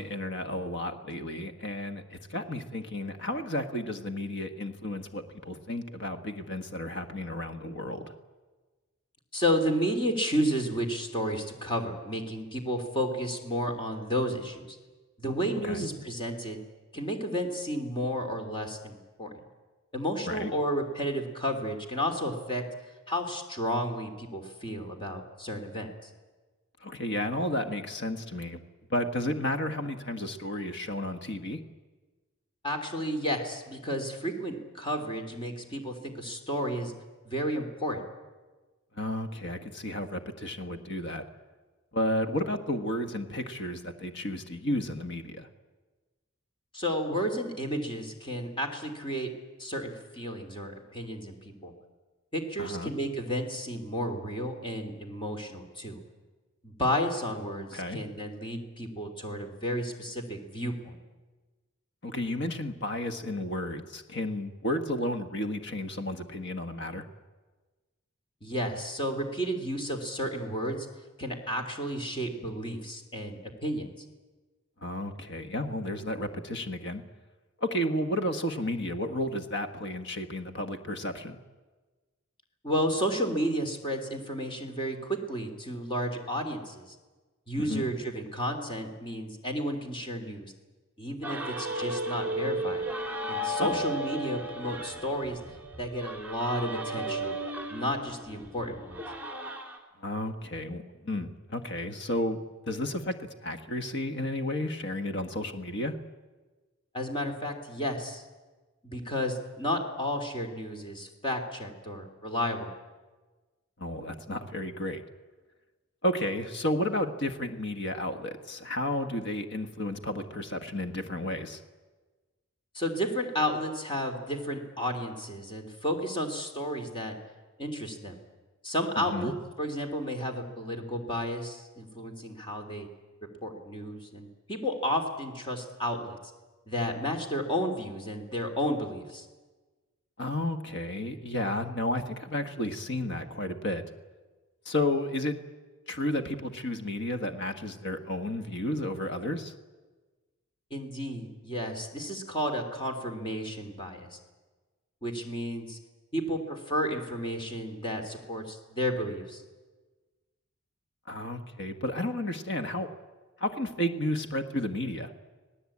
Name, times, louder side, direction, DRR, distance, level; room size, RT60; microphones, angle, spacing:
voice 1, 0.0-8.1 15.6-15.9 20.3-20.5 26.8-28.6 28.9-31.6 39.0-41.2 41.9-45.5 52.6-52.9 57.7-58.0 62.0-67.0 74.8-77.0 77.6-81.4 87.6-87.8 93.6-93.8 100.0-102.4 102.7-106.0 113.8-115.0 116.0-121.6 129.0-129.3 140.2-143.8 144.6-145.4 145.9-149.5 161.1-162.9 163.4-165.1, left 1 dB, 55° left, 7 dB, 1.6 m, -32 dB
voice 2, 9.3-14.8 15.2-16.6 16.9-19.3 19.9-22.6 23.1-25.9 32.6-36.9 37.2-38.0 46.7-49.3 49.6-51.3 51.6-51.7 52.3-56.0 56.6-61.0 68.4-70.9 71.2-73.9 82.6-86.9 87.5-90.5 91.0-92.8 93.3-95.4 95.8-97.4 97.7-99.0 106.9-108.2 108.8-112.7 122.7-127.2 127.6-128.2 128.6-132.9 133.4-136.2 136.7-139.2 150.7-154.2 155.0-155.8 156.1-159.4, equal, 25° left, 4 dB, 3.0 m, -32 dB
sound 1, 91.2-99.8, right 1 dB, 10° right, 2.8 m, -35 dB
26.0 x 18.0 x 8.6 m, 1.3 s
head